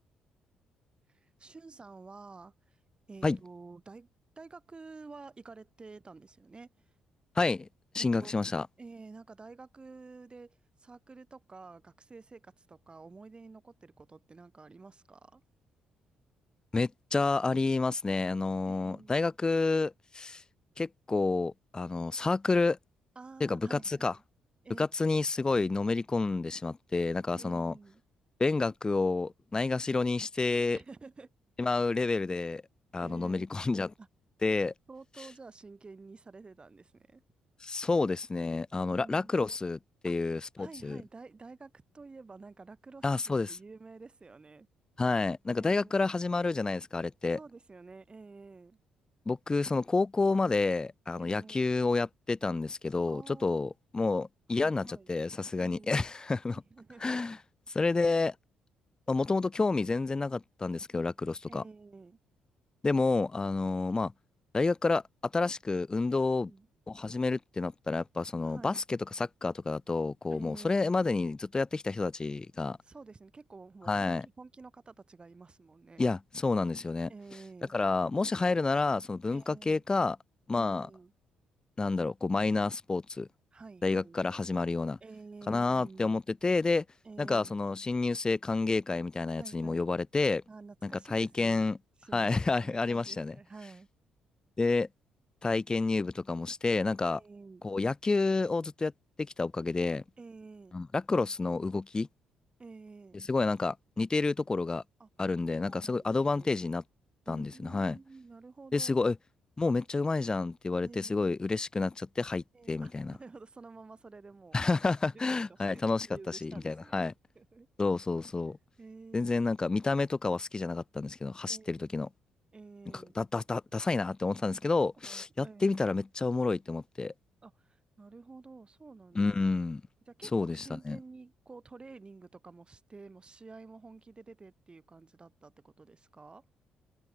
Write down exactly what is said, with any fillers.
しゅんさんは、えっはい。と、大、大学は行かれてたんですよね。はい。進学しました。えーなんか大学でサークルとか学生生活とか思い出に残ってることって何かありますか？めっちゃありますね。あのー、うん。大学、結構、あの、サークル、っていうか部ああ、はいはい。活か。部え活にすごいのめり込んでしまって、なんかー、うその、ん。勉学をないがしろにしてしまうレベルで、あの、のめりえー、込んじゃっあ、て、相当じゃあ真剣にされてたんですね。そうですね。あの、ラ、ラうん。クロスっていうスポーはいはい。ツ。大、大学といえばなんかラクロスあ、部ってそうです。有名ですよね。はい。なんか大学から始まるじゃないですか、あれって。そうですよね。ええ僕、その高校まであの野ええ球をやってたんですけど、ちょっあともう嫌になっちゃって、さすがに。うん。あのそれで、もともと興味全然なかったんですけど、ラクロスとか。ええでも、あのまあ、大学から新しく運動うん。を始めるってなったら、やっぱそのはい。バスケとかサッカーとかだと、こう、もうそれええまでにずっとやってきた人たちが、そうですね。結構もう本気、はい。本気の方たちがいますもんね。いや、そうなんですよね。だええから、もし入るなら、その文化系ええか、まあ、うん。なんだろう、こう、マイナースポーツ、はいはい。大学から始まるような、かなーって思ってて、で、なんか、そええの、新入生歓迎会みたいなやつにも呼はいはい。ばれて、あ、懐かしいでなんか体すね。験、はい、新入あれ、あり生歓ましたよね。迎会。はい。で、体験入部とかもして、なんか、ええこう、野球をずっとやってきたおかげで、ええうんラクロスの動き、すええごいなんか似てるところがあ、あるんで、なんかすごいアドバンそうなんですね。テージになったんですよね。うーはい。ん、なるほで、すど。ごい、えもうめっちゃうまいじゃんって言われて、すごいええ嬉しくなっちゃって入っええあ、てみたいな。なるほど。そのままそれでもう、ルーキーとしはい、て楽しかったし、入部したんみたいな。ですね。はい。そうそうそう。全然なんか見た目とかは好きじゃなかったんですけど、走ってる時の。えなんかだ、えええだ、だ、ダサいなって思ってたんですけど、やってみたらめっちゃおもろいって思って。あ、なるほど、そうなんうですね。ん、じゃあ結そうでした構真ね。剣にこうトレーニングとかもして、もう試合も本気で出てっていう感じだったってことですか？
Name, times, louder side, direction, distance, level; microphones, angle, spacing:
voice 1, 1.1-2.8 3.1-4.1 4.4-6.9 8.0-8.3 8.8-15.4 18.7-19.3 23.1-24.2 24.6-24.9 27.3-28.0 30.7-31.3 33.0-33.4 34.0-34.1 34.9-37.2 38.8-39.4 40.0-40.2 40.6-44.7 45.6-46.0 47.3-48.8 51.2-51.8 53.1-53.7 54.5-55.1 55.5-56.1 56.7-57.2 61.5-62.2 66.1-66.7 68.4-68.8 70.3-70.8 72.8-76.1 77.1-77.7 79.3-79.8 80.5-81.1 83.5-84.2 85.0-86.2 87.0-87.6 89.3-89.8 90.5-91.7 92.0-93.9 97.0-97.7 100.2-100.8 102.6-103.2 105.0-105.1 105.6-106.6 107.3-109.1 110.8-111.5 112.5-114.8 115.1-117.1 117.3-117.7 118.8-119.2 121.5-122.0 122.5-123.2 125.0-125.8 127.4-129.3 130.1-136.4, right 4 dB, 30° right, 4.6 m, -50 dB
voice 2, 7.4-7.7 7.9-8.7 16.7-20.4 20.8-22.8 23.4-24.1 24.8-27.7 28.4-30.8 31.6-32.6 32.9-33.9 34.4-34.7 37.6-41.0 43.0-43.6 45.0-47.4 49.3-56.6 57.0-57.4 57.7-58.3 59.1-61.6 62.8-64.1 64.5-65.0 65.3-66.5 66.9-72.8 73.9-74.2 76.0-77.1 77.7-80.2 80.5-80.9 81.8-83.3 83.8-85.0 85.5-86.8 87.2-90.4 90.8-91.8 92.1-93.3 94.6-94.9 95.4-97.2 97.6-98.9 99.2-100.0 100.7-102.1 103.3-104.8 105.2-106.8 107.3-108.0 108.7-109.1 109.6-113.1 114.5-117.1 117.8-118.6 119.1-122.1 123.2-127.1 129.2-129.8 130.3-131.0, left 3 dB, 20° left, 0.6 m, -29 dB
figure-of-eight pair, 40°, 4 cm